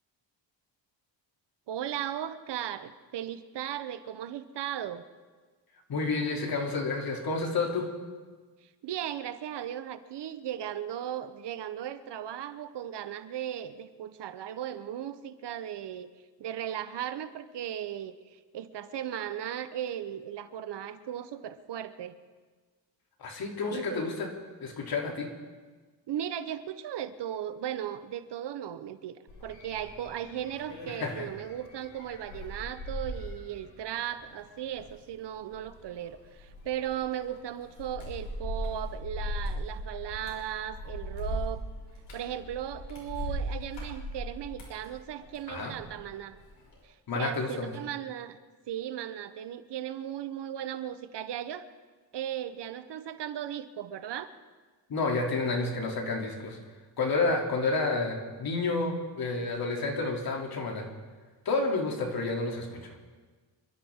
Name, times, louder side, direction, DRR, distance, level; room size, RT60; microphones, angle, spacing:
voice 1, 1.7-5.0 8.8-16.1 16.4-22.1 23.7-24.1 26.1-41.6 42.1-46.4 46.8-48.4 48.7-51.7 52.1-54.3, right 10 dB, 65° right, 12 dB, 1.0 m, -37 dB
voice 2, 5.9-7.9 23.2-24.3 24.6-25.3 30.9-31.3 45.5-45.7 47.1-47.7 54.9-56.6 57.0-60.9 61.4-62.9, left 3 dB, 55° left, 1 dB, 3.1 m, -30 dB
sound 1, 29.3-46.0 46.3-46.8, equal, 80° left, 6.0 m, -39 dB
26.5 x 13.5 x 3.7 m, 1.4 s
cardioid pair, 115°, 44 cm